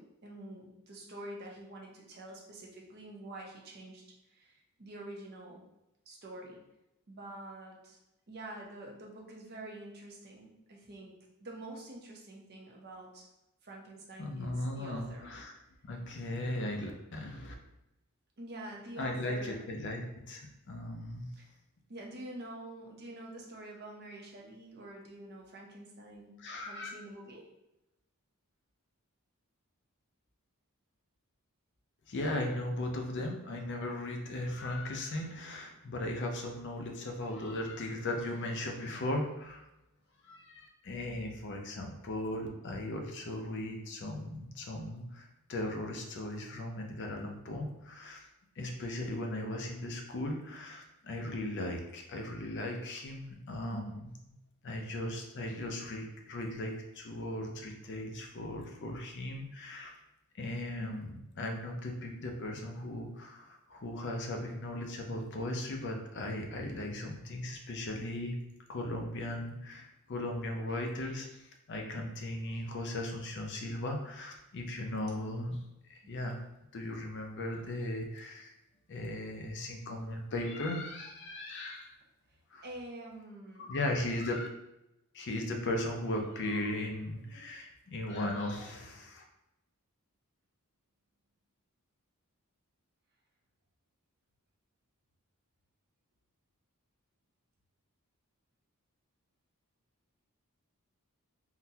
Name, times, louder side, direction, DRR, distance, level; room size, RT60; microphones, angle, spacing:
voice 1, 0.0-5.6 6.1-6.6 7.1-8.0 8.3-11.1 11.4-13.3 13.6-15.3 18.4-19.6 21.3-21.5 21.9-26.4 26.7-27.5 48.8-49.1 75.1-75.5 76.0-76.1 82.3-82.4 82.6-83.7, right 1 dB, 45° right, -1 dB, 0.7 m, -47 dB
voice 2, 14.2-15.5 15.8-17.5 19.0-21.3 26.4-26.9 32.1-39.6 40.2-48.3 48.6-54.3 54.6-60.0 60.4-68.4 68.7-75.6 75.9-76.4 76.7-78.5 78.9-81.9 82.5-82.6 83.6-84.5 85.1-89.2, left 1 dB, 50° left, 2 dB, 0.5 m, -37 dB
3.8 x 2.2 x 2.7 m, 0.90 s
head